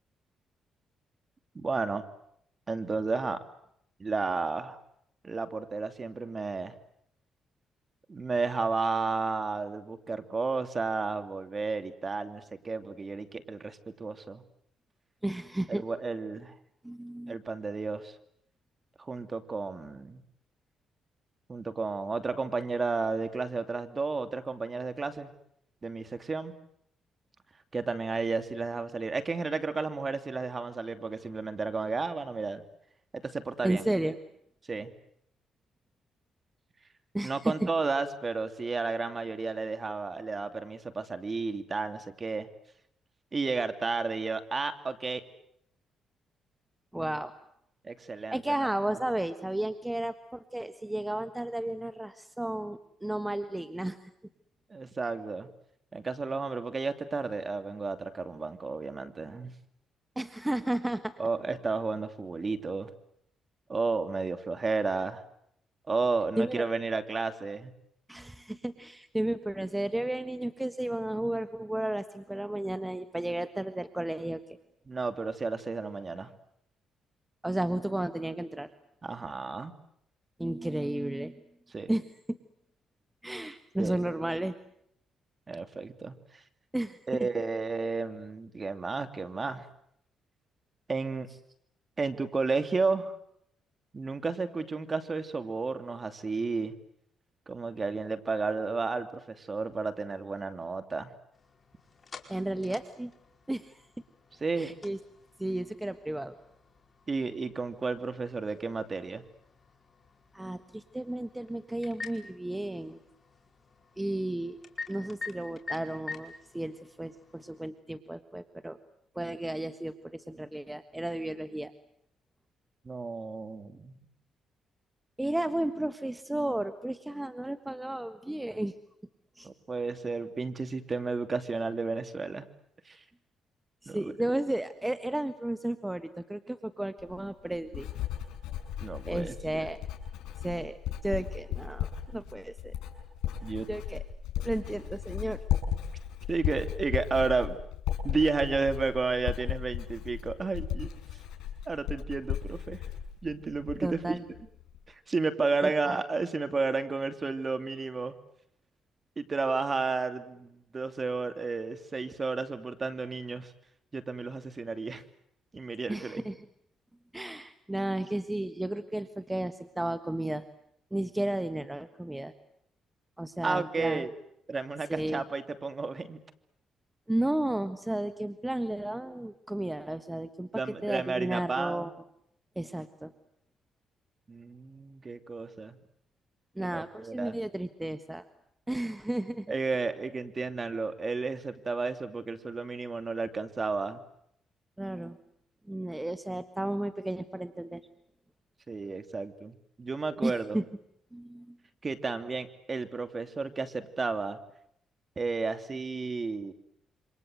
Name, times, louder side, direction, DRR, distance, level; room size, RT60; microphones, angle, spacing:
voice 1, 1.5-2.0 2.7-3.4 4.0-4.8 5.2-6.7 8.1-14.4 15.7-16.6 17.3-18.2 19.0-20.2 21.5-25.3 25.8-26.5 27.7-32.6 33.1-33.8 34.7-34.9 37.2-42.5 43.3-45.2 47.8-48.4 54.7-55.5 55.9-59.5 61.2-62.9 63.7-65.2 65.9-67.7 74.9-76.3 79.0-79.7 81.7-81.9 83.8-83.9 85.5-86.4 87.1-89.6 90.9-91.3 92.0-93.1 93.9-96.7 97.5-101.1 104.4-104.7 107.1-109.2 122.8-124.0 129.4-132.5 132.9-133.0 133.9-134.1 138.8-139.7 143.4-143.7 146.3-147.6 148.0-150.9 151.7-152.8 153.2-154.1 154.9-158.2 159.2-163.5 163.9-165.0 165.5-166.2 173.4-174.1 174.5-176.2 180.6-181.9 184.3-185.8 186.6-187.4 189.5-194.0 198.7-200.6 201.8-204.4 205.2-206.5, right 4 dB, 30° right, 9 dB, 2.8 m, -32 dB
voice 2, 15.2-15.8 16.8-17.4 33.6-34.1 37.1-37.7 46.9-47.3 48.3-54.1 60.1-61.1 66.4-66.6 68.1-74.6 77.4-78.7 80.4-81.3 81.9-82.4 83.2-84.5 86.7-87.3 102.3-103.1 103.5-103.9 104.6-105.0 105.4-106.4 110.3-113.0 114.0-114.6 114.9-118.8 119.1-121.7 125.2-128.7 129.3-129.5 133.8-137.9 139.1-139.8 140.4-140.8 141.0-142.7 143.7-144.0 144.4-145.4 153.8-154.2 155.6-156.0 165.9-166.4 167.1-170.4 170.9-172.3 173.2-174.1 174.9-175.2 177.1-180.5 180.8-181.9 182.5-183.1 186.5-188.2 188.7-189.5 194.8-195.2 195.7-197.9 200.2-200.6 201.1-201.6, right 1 dB, 10° right, 10 dB, 1.4 m, -33 dB
sound 1, 101.3-117.7, left 4 dB, 30° left, 4.8 m, -48 dB
Writing, 137.0-154.0 154.3-154.8, left 10 dB, 85° left, 6.0 m, -35 dB
28.0 x 25.5 x 8.0 m, 0.73 s
cardioid pair, 90°, 0 cm